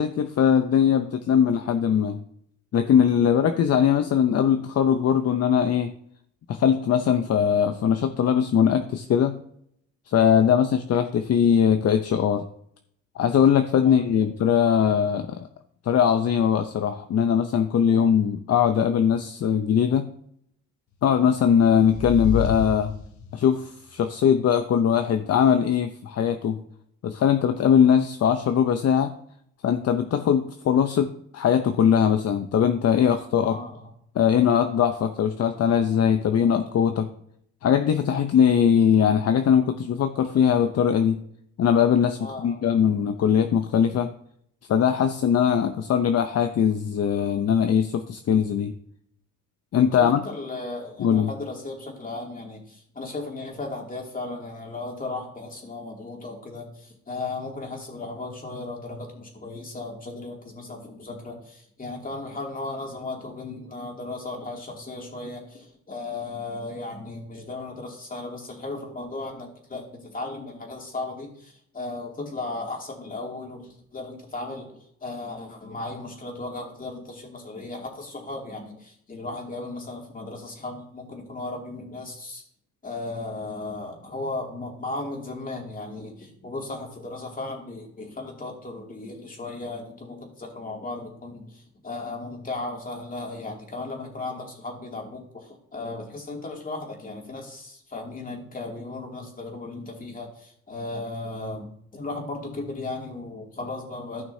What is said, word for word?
بذاكر فالدنيا بتتلم لحد ما. لكن اللي بركز عليه مثلا قبل التخرج برضو ان انا ايه، دخلت مثلا في في نشاط طلاب اسمه نأكتس كده. فده مثلا اشتغلت فيه ك اتش ار. عايز اقول لك فادني بطريقه طريقه عظيمه بقى الصراحه، ان انا مثلا كل يوم اقعد اقابل ناس جديده، اقعد مثلا نتكلم بقى، اشوف شخصيه بقى كل واحد عمل ايه في حياته. بتخيل انت بتقابل ناس في عشر ربع ساعه، فانت بتاخد خلاصه حياته كلها. مثلا طب انت ايه اخطائك، آه، ايه نقاط ضعفك، طب اشتغلت عليها ازاي، طب ايه نقاط قوتك. الحاجات دي فتحت لي يعني حاجات انا ما كنتش بفكر فيها بالطريقه دي. انا بقابل ناس مختلفه من كليات مختلفه، فده حاسس ان انا كسر لي بقى حاجز، آه، ان انا ايه السوفت سكيلز دي. انت عملت. حياة ال- يعني الحياة قول. الدراسية بشكل عام، يعني أنا شايف إن هي فيها تحديات فعلا. يعني لو أنت راح بيحس إن هو مضغوط أو كده، آه ممكن يحس بالإحباط شوية لو درجاته مش كويسة أو مش قادر يركز مثلا في المذاكرة. يعني كمان بيحاول إن هو ينظم وقته بين آه، دراسة والحياة الشخصية شوية. آه يعني مش دايما الدراسة سهلة، بس الحلو في الموضوع إنك بتلا- بتتعلم من الحاجات الصعبة دي، آه وبتطلع أحسن من الأول، وبتقدر أنت تتعامل آه مع أي مشكلة تواجهك، وتقدر أنت تشيل مسؤولية. حتى الصحاب يعني، الواحد بيقابل مثلا في المدرسة أصحاب ممكن يكونوا أقرب ليه من الناس آه هو م- معاهم من زمان. يعني وجود صاحب في الدراسة فعلا بي- بيخلي التوتر يقل شوية، إن أنتوا ممكن تذاكروا مع بعض، بتكون آه ممتعة وسهلة. يعني كمان لما يكون عندك صحاب بيدعموك، آه بتحس إن أنت مش لوحدك. يعني في ناس فاهمينك، آه، بيمروا بنفس التجربة اللي أنت فيها. آه الواحد برضو كبر يعني، وخلاص بقى بقى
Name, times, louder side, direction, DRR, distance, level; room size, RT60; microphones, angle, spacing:
voice 1, 0.0-2.2 2.7-5.9 6.5-9.4 10.1-12.4 13.2-15.5 15.8-20.1 21.0-22.9 23.3-26.6 27.0-29.1 29.6-33.6 34.1-37.1 37.6-41.2 41.6-44.1 44.7-48.7 49.7-50.2 51.0-51.3, left 8 dB, 55° left, 8 dB, 0.7 m, -21 dB
sound 1, 21.2-23.6, left 6 dB, 70° left, 1.1 m, -31 dB
voice 2, 33.4-33.9 42.2-42.6 50.0-82.4 82.8-101.7 101.9-104.2, left 2 dB, 30° left, 0 dB, 2.7 m, -36 dB
14.5 x 5.9 x 2.8 m, 0.68 s
cardioid pair, 90°, 30 cm